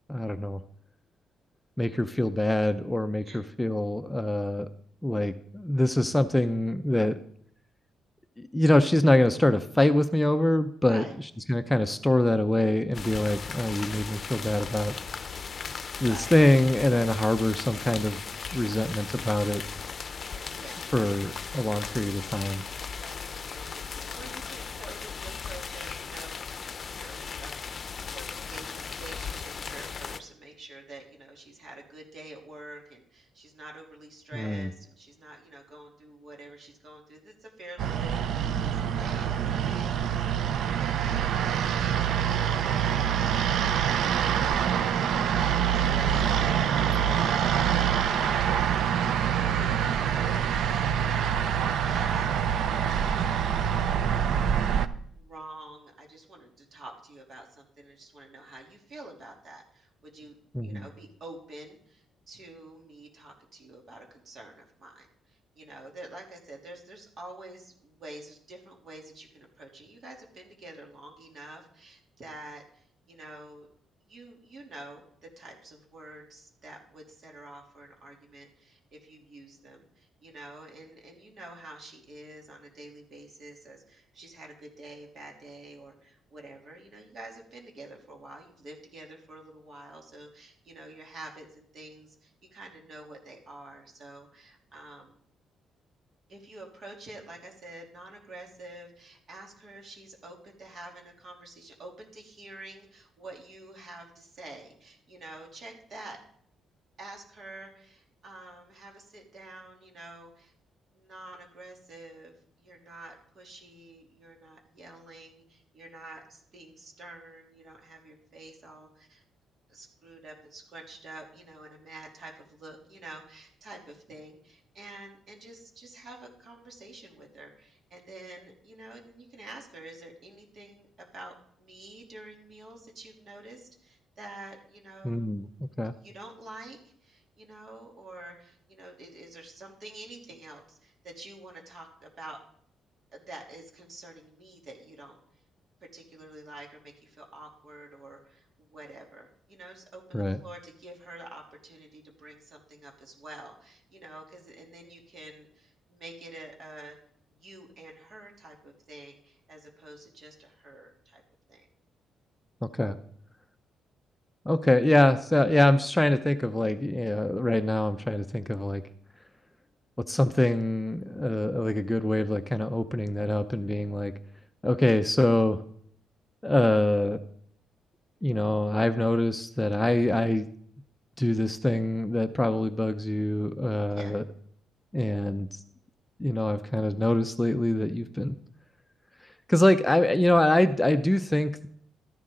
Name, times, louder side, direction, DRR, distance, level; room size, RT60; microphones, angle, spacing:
voice 1, 0.1-0.6 1.8-4.7 5.0-7.2 8.4-11.0 11.5-14.9 16.0-18.2 18.5-19.6 20.9-22.6 34.3-34.7 60.5-60.9 135.0-135.5 135.8-135.9 150.1-150.4 162.7-163.0 164.5-168.8 170.0-174.1 174.6-175.6 176.4-177.2 178.2-180.5 181.2-184.2 184.9-185.6 186.2-188.4 189.2-191.7, left 1 dB, 10° left, 9 dB, 0.5 m, -24 dB
voice 2, 10.9-11.2 16.0-16.4 20.3-22.2 23.0-27.6 28.0-40.3 55.1-60.4 60.6-73.7 74.1-95.2 96.3-106.2 107.0-110.5 110.9-112.3 112.6-119.2 119.7-135.2 136.0-142.4 143.1-145.2 145.8-157.0 157.3-161.2 161.5-161.6 183.9-184.2, right 2 dB, 50° right, 1 dB, 3.1 m, -48 dB
sound 1, 12.9-30.2, left 6 dB, 40° left, 0.8 m, -37 dB
sound 2, 37.8-54.9, right 8 dB, 70° right, 0.6 m, -25 dB
13.0 x 10.5 x 3.8 m, 0.65 s
cardioid pair, 90°, 0 cm